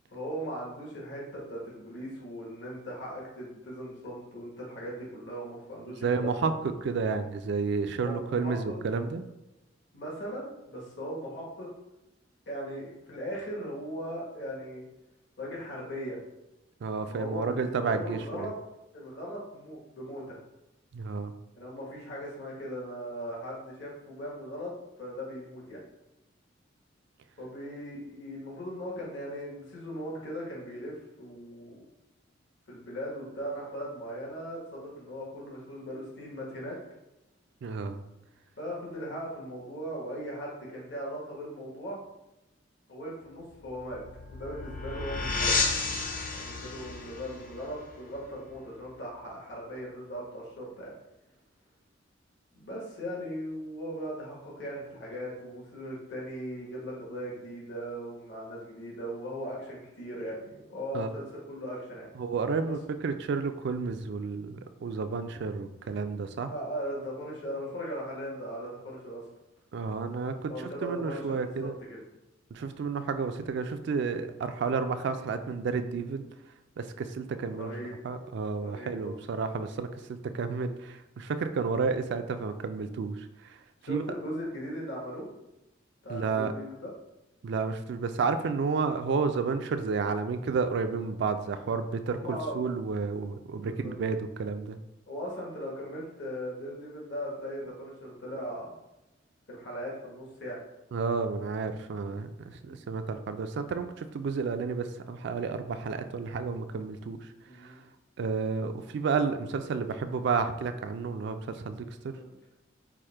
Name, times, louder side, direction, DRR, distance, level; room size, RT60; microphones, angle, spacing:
voice 1, 0.1-6.5 7.9-8.8 9.9-11.7 12.5-14.8 15.4-16.2 17.1-18.5 18.9-20.3 21.5-24.7 25.0-25.8 27.4-31.9 32.7-36.8 38.6-42.0 42.9-44.0 44.3-45.6 46.4-50.9 52.5-61.2 61.5-62.1 62.6-62.7 66.5-69.2 70.5-72.0 77.6-77.9 78.6-79.1 83.9-85.3 86.0-86.9 92.1-92.6 93.5-93.9 95.1-98.7 99.5-100.6 102.6-102.8 107.4-107.8 112.1-112.3, equal, 65° left, -4 dB, 1.2 m, -38 dB
voice 2, 5.9-6.5 6.8-9.2 16.8-18.5 20.9-21.3 37.6-38.0 60.9-61.1 62.1-66.5 69.7-70.5 70.8-71.7 72.5-76.2 76.8-77.7 78.0-83.6 83.9-84.1 86.1-86.5 87.4-94.8 100.9-107.3 107.6-107.7 108.2-112.1, right 5 dB, 65° right, 9 dB, 0.3 m, -31 dB
sound 1, 43.5-48.9, left 4 dB, 45° left, 0.7 m, -33 dB
4.8 x 2.1 x 4.3 m, 0.94 s
head